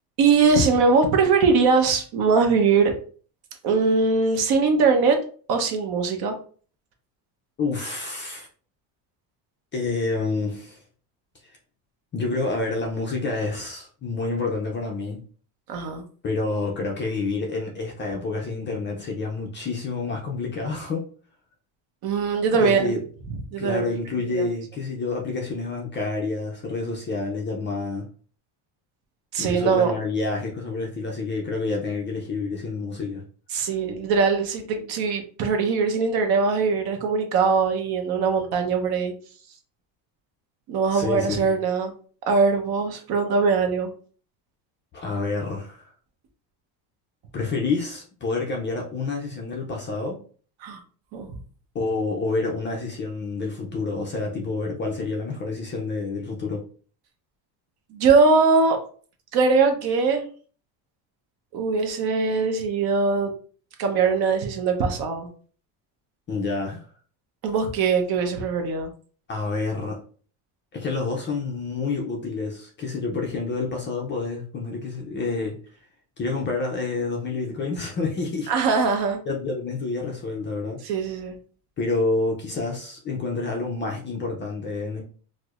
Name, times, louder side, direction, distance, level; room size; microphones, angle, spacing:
voice 1, 0.2-2.9 3.6-5.2 5.5-6.3 15.7-16.0 22.0-23.0 23.3-24.5 29.3-29.9 33.5-39.1 40.7-41.9 42.3-43.9 50.6-50.8 51.1-51.3 57.9-58.8 59.3-60.3 61.5-63.3 63.8-65.3 67.4-68.9 78.5-79.2 80.8-81.4, right 4 dB, 50° right, 0.8 m, -21 dB
voice 2, 7.6-8.5 9.7-10.8 12.1-15.2 16.2-21.1 22.5-23.0 23.6-28.1 29.4-33.2 40.9-41.6 44.9-45.9 47.3-50.2 51.7-56.7 66.3-66.9 69.3-70.0 70.7-75.6 76.2-78.5 79.3-80.8 81.8-85.0, left 3 dB, 25° left, 0.4 m, -28 dB
4.5 x 2.1 x 2.4 m
cardioid pair, 145°, 47 cm